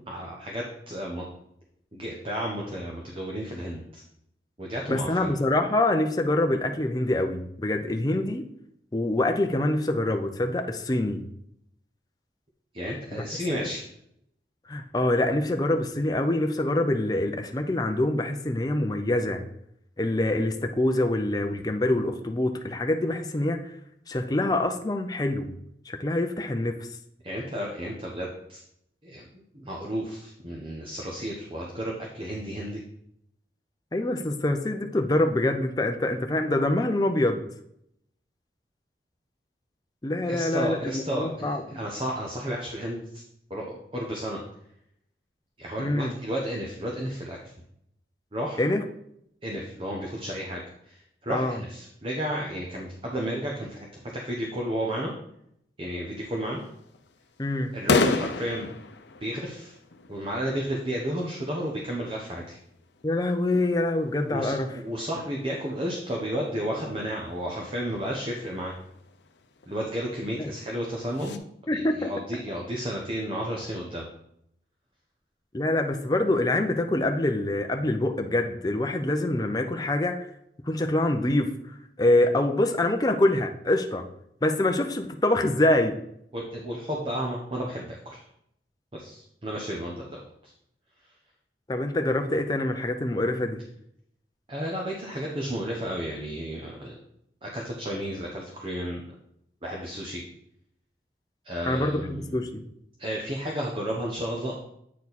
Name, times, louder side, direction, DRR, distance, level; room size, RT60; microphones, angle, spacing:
voice 1, 0.1-1.2 1.9-4.0 4.6-5.3 12.7-13.8 27.2-28.6 29.0-32.8 40.3-43.2 43.5-44.4 45.6-47.4 48.3-48.7 49.4-55.1 55.8-56.6 57.7-58.7 59.2-59.8 60.1-62.6 64.3-68.7 69.7-71.4 71.7-74.1 86.3-88.2 88.9-90.5 94.5-97.0 97.4-99.0 99.6-100.2 101.4-102.4 103.0-104.5, equal, 30° right, -1 dB, 0.9 m, -32 dB
voice 2, 4.9-8.5 8.9-11.2 13.1-13.2 14.7-19.4 20.0-23.7 24.1-25.5 25.9-26.9 33.9-37.5 40.0-41.8 45.8-46.1 48.6-48.8 51.3-51.6 57.4-57.7 63.0-64.7 70.4-70.5 71.7-72.1 75.5-80.2 80.7-84.0 84.4-86.0 91.7-93.6 101.7-102.6, left 1 dB, 20° left, 5 dB, 0.5 m, -25 dB
sound 1, 56.2-71.4, left 3 dB, 85° left, 0.6 m, -35 dB
8.4 x 4.5 x 4.1 m, 0.73 s
head